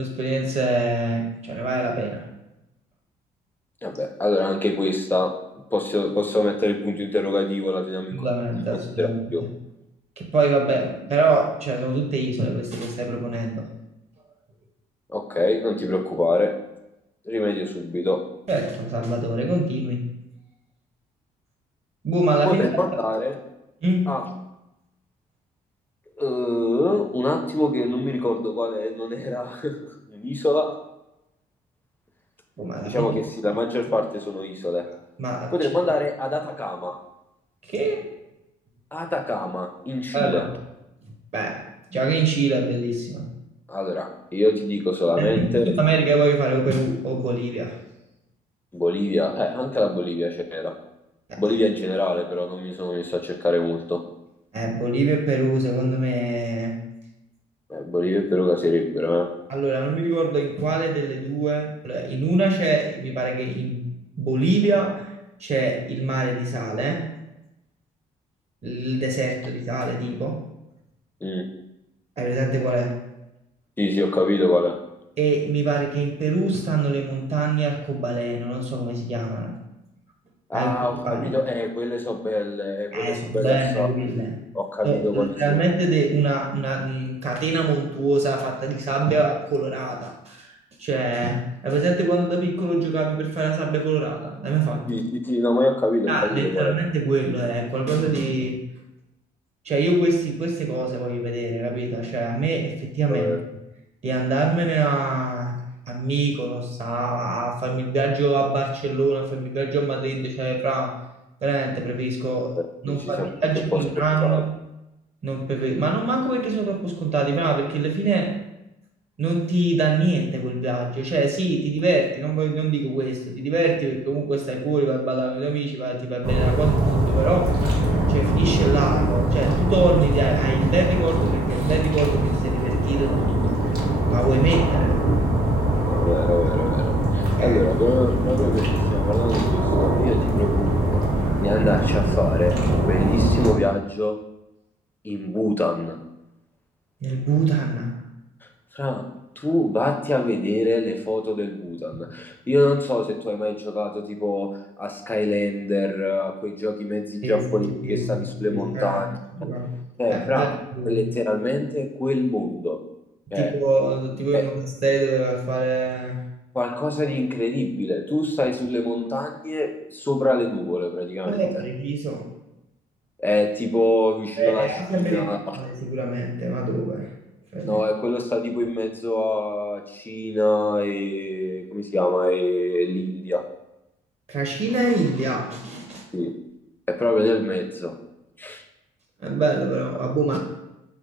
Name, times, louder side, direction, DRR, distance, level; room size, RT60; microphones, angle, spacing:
voice 1, 0.0-2.2 8.1-9.2 10.2-13.7 18.5-20.1 22.0-22.6 23.8-24.1 32.6-33.1 35.2-35.7 37.7-38.0 40.1-40.5 41.3-41.6 41.9-43.3 45.2-45.5 45.8-47.8 51.3-51.4 54.5-56.8 59.5-63.9 64.2-65.1 65.4-67.1 68.6-70.4 72.2-73.0 75.2-79.6 80.5-80.7 81.0-81.3 82.9-84.4 84.8-95.0 96.1-98.6 99.6-103.3 104.0-105.6 105.9-110.9 111.4-112.6 112.8-114.5 115.2-118.4 119.2-133.8 134.1-135.0 137.4-137.6 147.0-148.0 157.2-159.0 159.3-159.7 160.1-161.0 163.3-166.2 171.3-172.3 174.4-175.3 175.6-177.1 177.5-177.8 184.3-186.0 189.2-190.4, right 3 dB, 45° right, 2 dB, 0.7 m, -24 dB
voice 2, 3.8-5.4 5.7-8.3 9.0-9.4 15.1-16.5 17.3-18.2 22.4-23.4 24.1-24.2 26.2-30.8 32.8-34.9 35.5-37.0 38.9-40.5 43.7-45.7 48.7-50.8 51.4-54.0 57.7-59.3 71.2-71.5 73.8-74.8 80.5-83.9 84.5-85.6 94.9-96.8 103.1-103.4 112.9-113.3 113.7-113.8 114.2-114.4 135.7-141.1 141.4-144.2 145.0-146.0 148.7-149.1 149.4-154.5 154.8-159.2 160.0-160.6 160.9-162.8 163.3-163.5 164.3-164.4 166.5-171.6 173.2-175.4 177.6-183.4 186.1-186.3 186.9-188.0 188.4-188.6, left 1 dB, 10° left, 6 dB, 0.4 m, -24 dB
sound 1, 126.2-143.5, right 1 dB, 70° right, 1.1 m, -21 dB
3.5 x 3.0 x 2.5 m, 0.90 s
cardioid pair, 85°, 16 cm